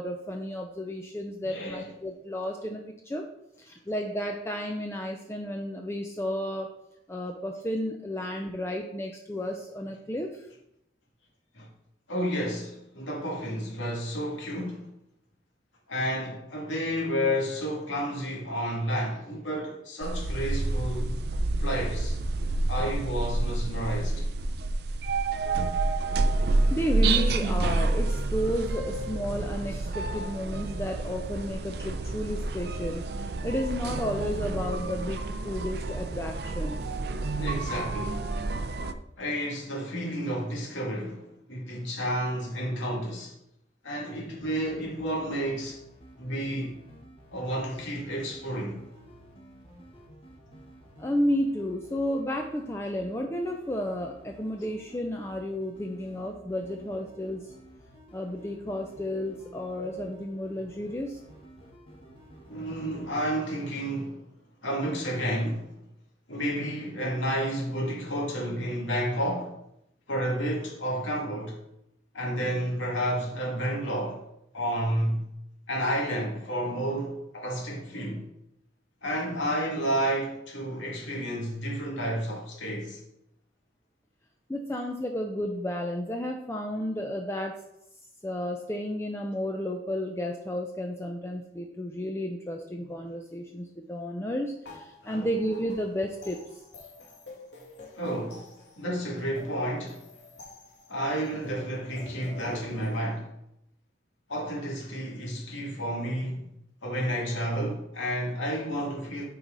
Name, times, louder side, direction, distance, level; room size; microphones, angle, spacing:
voice 1, 0.0-3.3 3.6-6.7 7.1-10.5 26.7-36.8 51.0-57.5 58.1-61.2 84.5-87.6 88.2-96.6, equal, 15° left, 0.5 m, -32 dB
voice 2, 1.4-1.9 11.5-11.7 12.1-14.9 15.9-21.2 21.6-22.2 22.7-24.2 37.4-38.2 39.2-43.3 43.8-45.8 46.2-46.8 47.3-48.8 62.5-64.3 64.6-65.8 66.3-69.5 70.1-71.6 72.1-74.2 74.5-75.2 75.7-78.2 79.0-83.0 95.0-95.3 97.9-98.5 98.8-100.0 100.9-103.3 104.3-106.5 106.8-109.2, equal, 85° left, 2.3 m, -31 dB
sound 1, 20.0-38.9, right 2 dB, 55° right, 0.5 m, -29 dB
sound 2, 44.4-63.0, right 1 dB, 30° left, 1.2 m, -52 dB
sound 3, 94.6-103.0, left 2 dB, 70° left, 2.1 m, -48 dB
9.5 x 4.7 x 3.9 m
head